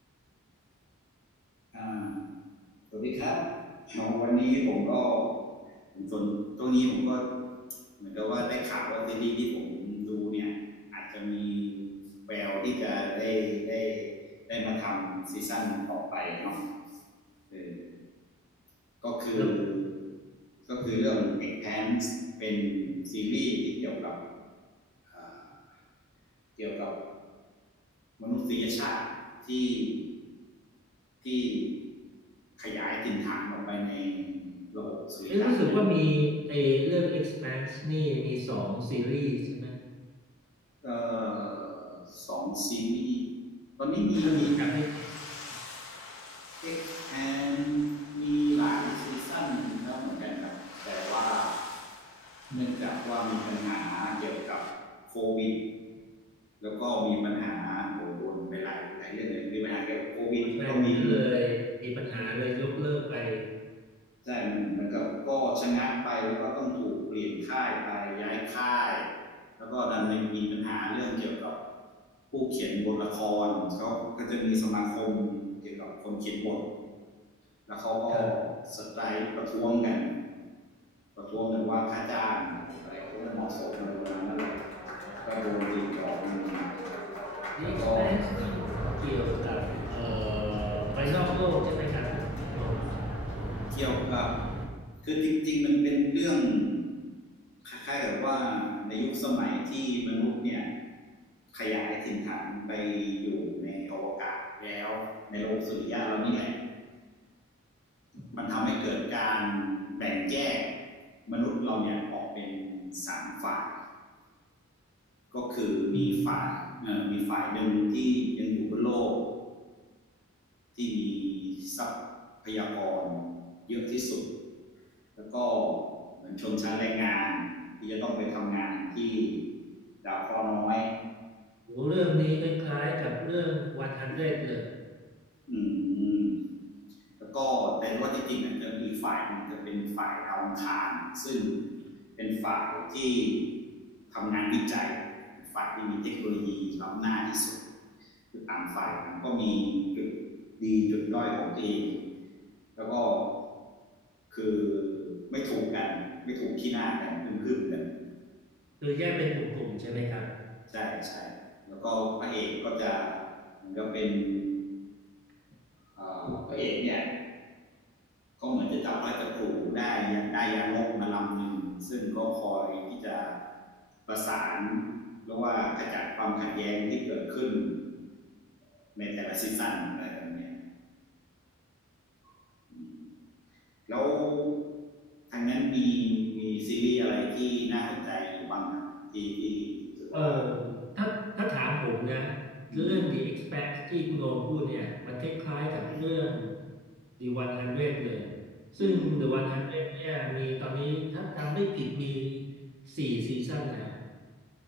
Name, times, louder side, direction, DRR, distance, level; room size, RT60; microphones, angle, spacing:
voice 1, 1.7-2.3 2.9-3.5 3.9-5.4 5.9-7.3 8.0-10.6 10.9-11.9 12.3-14.1 14.5-16.6 17.5-17.8 19.0-20.0 20.7-24.2 25.1-25.5 26.6-27.0 28.2-29.2 29.4-30.1 31.2-31.8 32.6-35.7 40.8-43.3 43.8-44.6 46.6-50.6 50.8-51.7 52.5-54.7 55.1-55.6 56.6-61.2 62.2-62.3 64.2-69.1 69.6-71.6 72.3-76.7 77.7-80.1 81.2-84.6 85.3-86.7 87.6-88.2 91.0-91.2 93.7-94.4 95.0-97.0 97.6-100.7 101.5-106.6 108.3-110.8 111.3-113.8 115.3-119.3 120.8-122.0 122.4-123.3 123.7-124.3 125.2-127.5 127.8-129.4 130.0-131.0 134.1-134.2 135.5-136.4 137.2-141.6 142.2-143.5 144.1-145.1 145.4-147.6 148.3-150.1 150.6-152.0 152.8-153.3 154.3-157.9 160.7-161.3 161.7-163.3 163.6-164.5 166.0-167.2 168.4-173.4 174.1-174.9 175.2-177.8 179.0-180.5 182.7-183.1 183.9-184.6 185.3-188.8 189.1-190.4 192.7-193.0 195.9-196.0 198.8-199.3, left 1 dB, 55° left, -5 dB, 1.0 m, -31 dB
voice 2, 35.3-39.7 44.2-45.0 52.5-52.6 60.6-63.5 78.1-78.3 87.6-88.7 89.0-92.2 92.5-92.8 115.9-116.2 131.7-134.7 158.8-160.3 190.1-192.4 192.7-196.5 197.2-198.3 198.7-202.5 202.9-203.9, left 1 dB, 50° right, -3 dB, 0.9 m, -30 dB
sound 1, 44.1-54.7, left 3 dB, 75° left, 0.5 m, -44 dB
Applause, 82.1-94.0, equal, 35° left, 0.7 m, -41 dB
sound 2, 87.6-94.7, right 1 dB, 5° right, 0.4 m, -35 dB
6.9 x 2.4 x 2.6 m, 1.4 s
head